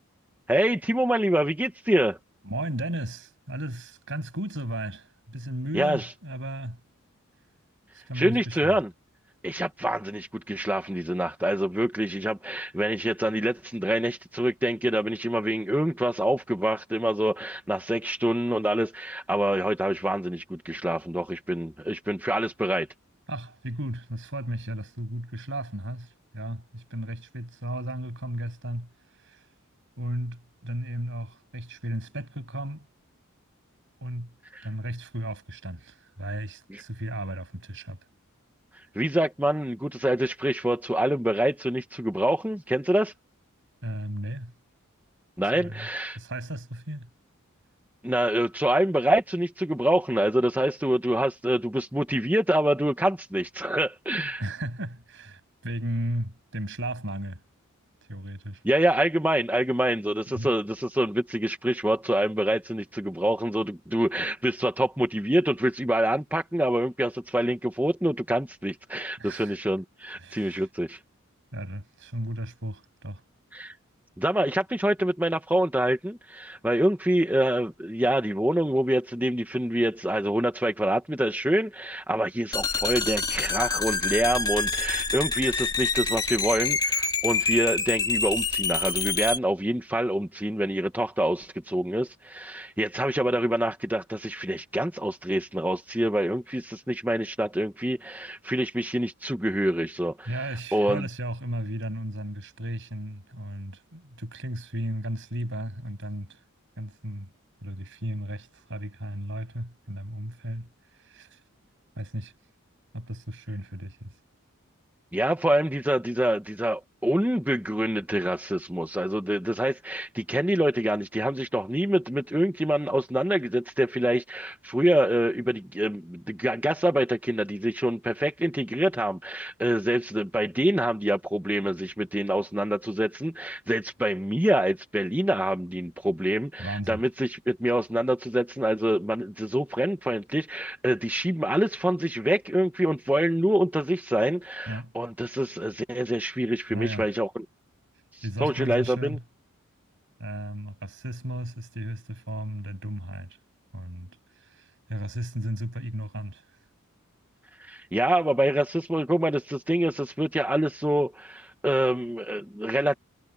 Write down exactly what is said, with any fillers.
Hey Timo, mein Lieber, wie geht's dir? Moin Dennis, alles ganz gut soweit. Bisschen Ja, müde, sch- aber das kann man schön nicht dich zu beschweren. hören. Ich habe wahnsinnig gut geschlafen diese Nacht. Also wirklich, ich habe, wenn ich jetzt an die letzten drei Nächte zurückdenke, da bin ich immer wegen irgendwas aufgewacht, immer so nach sechs Stunden und alles. Aber heute habe ich wahnsinnig gut geschlafen. Doch, ich bin, ich bin für alles bereit. Ach, wie gut, das freut mich ja, dass du gut geschlafen hast. Ja, ich bin recht spät zu Hause angekommen gestern und dann eben auch recht spät ins Bett gekommen und dann recht früh aufgestanden, weil ich zu viel Arbeit auf dem Tisch habe. Wie sagt man, ein gutes altes Sprichwort, zu allem bereit, zu nichts zu gebrauchen? Kennst du das? Ähm, nee, was, Nein? äh, was heißt das so viel? Na, äh, zu allem bereit, zu nichts zu gebrauchen. Also das heißt, du, du hast, äh, du bist motiviert, aber du kannst nichts. Wegen dem Schlafmangel, theoretisch. Ja, ja, allgemein, allgemein so. Das ist Mhm. so, das ist so ein witziges Sprichwort, zu einem bereit sind, nicht zu gebrauchen. So, du, du bist zwar top motiviert und willst überall anpacken, aber irgendwie hast du zwei linke Pfoten und du kannst nichts. Das finde ich schon ziemlich witzig. Ja, das ist schon ein guter Spruch, doch. Sag mal, ich habe mich heute mit meiner Frau unterhalten, weil irgendwie, äh, ja, die Wohnung, wo wir jetzt leben, die finden wir jetzt, also hundertzwei Quadratmeter ist schön, aber hier ist auch voll der Krach und Lärm und irgendwie ist es nicht das, was wir wollen. Und wir denken über Umziehen nach. Also wir werden auf jeden Fall umziehen, wenn ihre Tochter ausgezogen ist. Jetzt habe ich aber darüber nachgedacht, dass ich vielleicht ganz aus Dresden rausziehe, weil irgendwie ist es nicht meine Stadt. Irgendwie fühle ich mich hier nicht zugehörig, so. Ja, ich höre Und das ja auch immer wieder in unseren Gesprächen und du klingst wie ein ganz lieber und dann die ganzen oder die vielen rechtsradikalen Leute in deinem Umfeld. Weiß nicht, ob das so schön für dich ist. ja, vor allem dieser, dieser, dieser unbegründete Rassismus. Also d- das heißt, die kennen die Leute gar nicht. Die haben sich noch nie mit, mit irgendjemandem auseinandergesetzt, der vielleicht früher äh, über die, ähm, die Ga- Gastarbeiterkinder, die sich schon perfekt integriert haben, äh, selbst äh, bei denen haben die ja Probleme, sich mit denen auseinanderzusetzen. Selbst bei mir als Berliner haben die ein Problem, Wahnsinn. damit sich mit mir auseinanderzusetzen. Also man ist so fremdfeindlich, äh, die schieben alles von sich weg irgendwie und wollen nur unter sich sein. Ja, Und das ist äh, sehr, sehr schwierig für mich, naja, weil ich auch ein wie sagt man so Socializer schön? bin. Ähm, Rassismus ist die höchste Form der Dummheit und ja, Rassisten sind super ignorant. Ja, aber bei Rassismus, guck mal, das, das Ding ist, das wird ja alles so ähm, äh, relativiert.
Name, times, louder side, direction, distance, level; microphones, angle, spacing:
voice 1, 0.5-2.2 5.7-6.0 8.1-8.9 9.4-22.9 34.5-34.7 38.9-43.1 45.4-46.2 48.0-54.4 58.6-71.0 73.5-73.8 74.2-100.3 100.7-101.1 115.1-147.4 148.1-149.2 157.6-162.9, right 1 dB, 10° right, 1.4 m, -26 dB
voice 2, 2.4-6.8 7.9-8.8 23.3-28.9 29.2-29.4 30.0-32.9 34.0-34.3 34.6-38.0 43.8-44.5 45.5-45.9 46.1-47.1 54.4-57.4 58.1-58.6 60.3-60.5 69.2-69.6 70.1-70.7 71.5-73.2 100.3-106.4 106.8-107.3 107.6-110.7 110.9-111.4 112.0-112.3 112.9-114.2 136.6-137.0 144.7-144.9 146.7-147.1 148.2-149.2 150.2-153.4 153.7-156.4, right 1 dB, 60° right, 7.7 m, -34 dB
sound 1, 82.5-89.4, left 4 dB, 20° left, 2.1 m, -27 dB
head